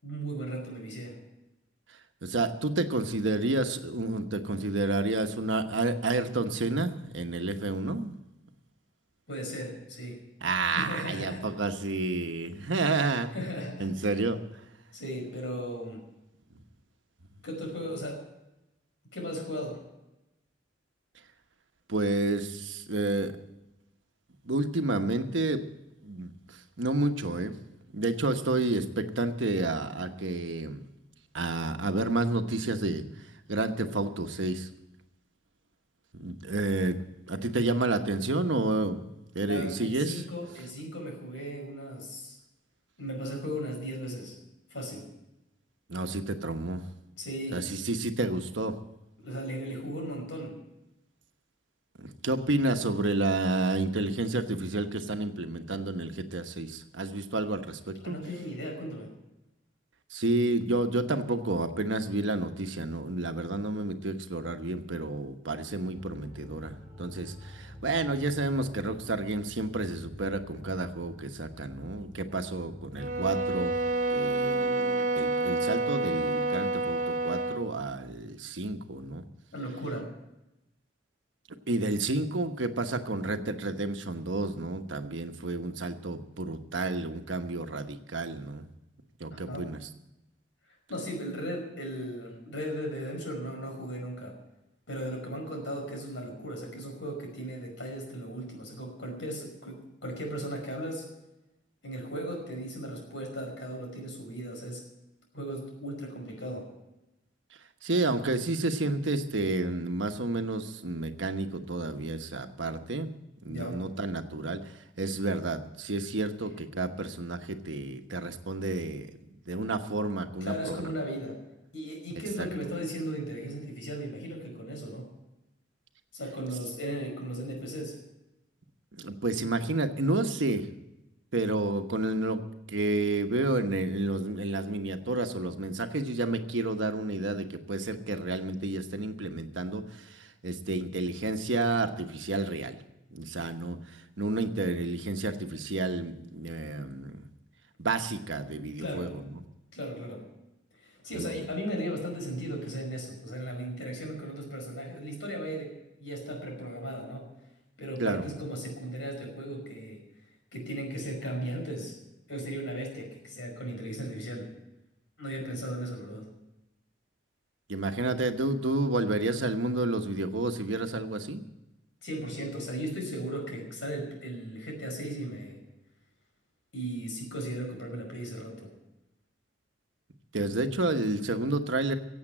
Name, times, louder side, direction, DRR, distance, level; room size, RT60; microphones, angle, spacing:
voice 1, 0.0-1.2 9.3-10.2 10.6-11.5 13.0-13.9 14.9-16.0 17.4-18.2 19.1-19.8 39.5-42.4 43.0-44.4 44.7-45.1 47.2-47.6 49.2-50.6 58.0-59.1 79.5-80.1 89.3-89.6 90.9-94.4 94.9-101.1 101.8-104.8 105.3-106.7 113.5-113.8 120.4-121.4 121.7-125.0 126.1-128.0 148.8-149.1 149.7-150.2 150.8-157.3 157.8-160.0 160.5-162.0 162.3-164.5 165.2-166.3 172.0-175.6 176.7-178.7, equal, 80° left, 2 dB, 5.3 m, -36 dB
voice 2, 1.9-8.2 10.4-13.3 13.8-14.4 21.9-23.4 24.4-25.6 26.0-27.5 27.9-30.8 31.3-33.0 33.5-34.7 36.2-37.0 37.3-39.0 39.3-40.2 45.9-46.8 47.5-48.7 52.0-58.2 60.1-73.8 74.1-79.2 81.7-88.7 89.2-89.9 107.8-113.1 113.4-119.1 119.5-120.8 122.4-122.5 129.0-130.7 131.3-132.4 132.7-142.8 143.1-147.2 147.8-149.4 151.1-151.3 158.0-158.3 167.7-171.4 180.3-181.9, right 2 dB, 90° right, 7 dB, 1.1 m, -30 dB
sound 1, 65.9-74.0, left 1 dB, 10° right, 6.6 m, -47 dB
sound 2, 73.0-77.7, right 2 dB, 40° right, 0.8 m, -28 dB
16.5 x 8.2 x 8.9 m, 0.92 s
head